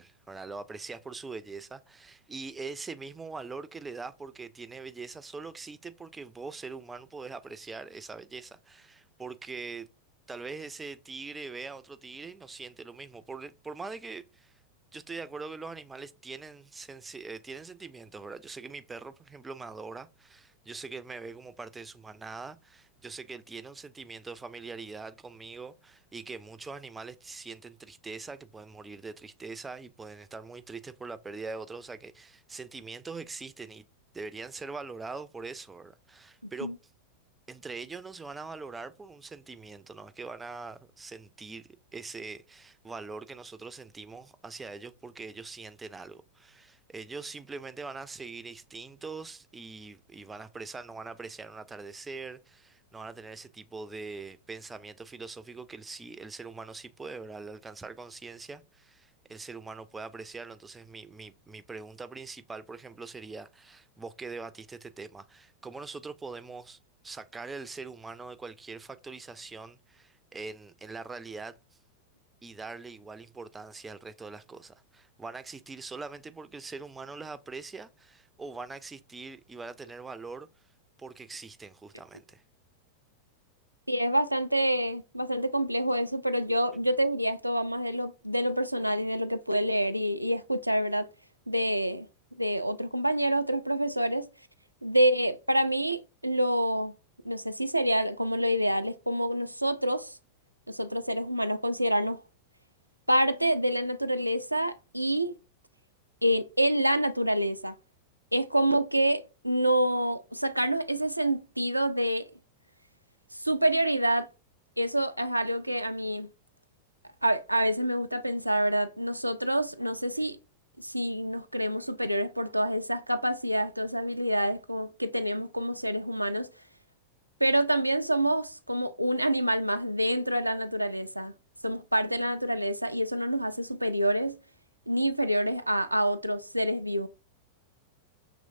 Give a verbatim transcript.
¿verdad? Lo aprecias por su belleza y ese mismo valor que le das porque tiene belleza solo existe porque vos, ser humano, podés apreciar esa belleza. Porque tal vez ese tigre vea a otro tigre y no siente lo mismo. Por, por más de que yo estoy de acuerdo que los animales tienen, sensi- eh, tienen sentimientos, ¿verdad? Yo sé que mi perro, por ejemplo, me adora. Yo sé que él me ve como parte de su manada. Yo sé que él tiene un sentimiento de familiaridad conmigo y que muchos animales sienten tristeza, que pueden morir de tristeza y pueden estar muy tristes por la pérdida de otros. O sea que sentimientos existen y deberían ser valorados por eso, ¿verdad? Pero entre ellos no se van a valorar por un sentimiento, no es que van a sentir ese valor que nosotros sentimos hacia ellos porque ellos sienten algo. Ellos simplemente van a seguir instintos y, y van a expresar, no van a apreciar un atardecer, no van a tener ese tipo de pensamiento filosófico que el, sí, el ser humano sí puede, ¿verdad? Al alcanzar conciencia, el ser humano puede apreciarlo. Entonces, mi, mi, mi pregunta principal, por ejemplo, sería, vos que debatiste este tema, ¿cómo nosotros podemos sacar el ser humano de cualquier factorización en, en la realidad y darle igual importancia al resto de las cosas? ¿Van a existir solamente porque el ser humano las aprecia o van a existir y van a tener valor porque existen justamente? Sí, es bastante, bastante complejo eso, pero yo, yo te envié esto va más de lo, de lo personal y de lo que pude leer y, y escuchar, ¿verdad? De, de otros compañeros, otros profesores. De, para mí, lo, no sé si sería como lo ideal, es como nosotros, nosotros seres humanos, considerarnos parte de la naturaleza y en, en la naturaleza. Es como que no sacarnos ese sentido de superioridad. Eso es algo que a mí a, a veces me gusta pensar, ¿verdad? Nosotros, no sé si, si nos creemos superiores por todas esas capacidades, todas esas habilidades como, que tenemos como seres humanos, pero también somos como un animal más dentro de la naturaleza. Somos parte de la naturaleza y eso no nos hace superiores ni inferiores a, a otros seres vivos.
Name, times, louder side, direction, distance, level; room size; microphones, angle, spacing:
voice 1, 0.0-9.9 10.3-14.5 14.9-33.8 34.1-36.7 37.5-66.8 67.0-71.6 72.4-80.5 81.0-82.4, right 4 dB, 15° right, 0.4 m, -42 dB
voice 2, 83.9-91.1 91.5-92.1 92.4-94.3 94.8-96.9 97.2-100.1 100.7-102.2 103.1-105.3 106.2-107.8 108.3-112.3 113.3-114.3 114.8-116.3 117.2-120.4 120.8-126.5 127.4-131.3 131.6-134.3 134.9-137.1, right 1 dB, 90° right, 0.3 m, -27 dB
6.4 x 3.0 x 2.6 m
figure-of-eight pair, 90°, 0 cm